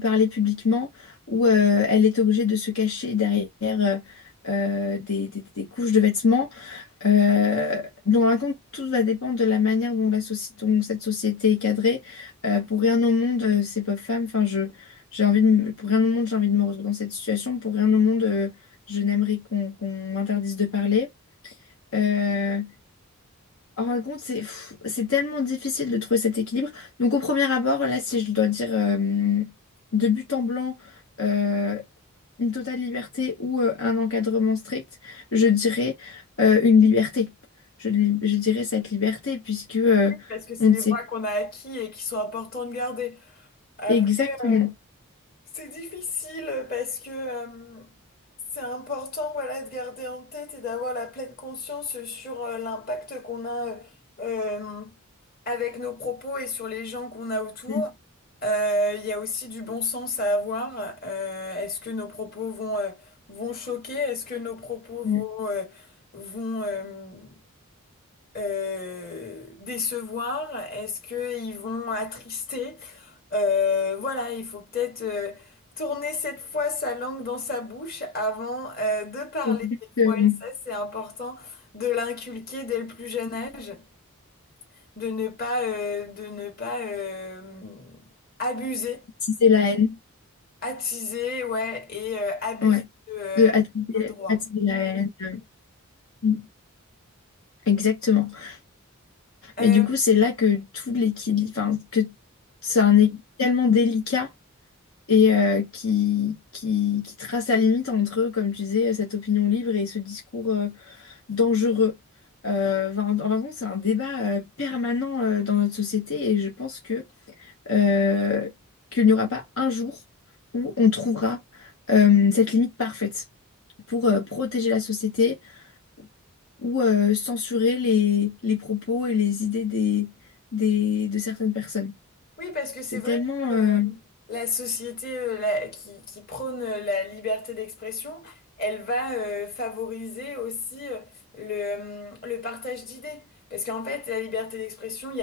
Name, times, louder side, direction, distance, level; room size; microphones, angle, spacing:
voice 1, 0.0-18.5 18.9-21.1 21.4-21.5 21.9-22.7 23.8-29.5 29.9-31.8 32.4-37.3 37.8-40.3 40.6-41.0 43.9-44.7 57.7-57.8 65.0-65.3 79.4-80.4 89.4-90.0 92.6-92.8 93.4-95.4 96.2-96.4 97.7-98.6 99.4-102.1 102.6-104.3 105.1-112.0 112.4-117.1 117.7-118.5 118.9-120.0 120.5-123.2 123.9-125.4 126.6-130.1 130.5-131.9 132.9-133.9, left 6 dB, 75° left, 1.1 m, -23 dB
voice 2, 40.3-43.3 43.8-44.7 45.5-47.9 48.5-53.9 54.2-54.9 55.5-58.0 58.4-65.9 66.1-67.4 68.3-79.7 80.0-83.9 85.0-88.0 88.4-89.1 90.6-92.8 93.1-93.5 94.0-94.4 99.6-99.9 100.2-100.3 132.4-134.0 134.3-143.3 143.5-145.2, left 3 dB, 45° left, 2.0 m, -31 dB
5.3 x 2.3 x 2.8 m
head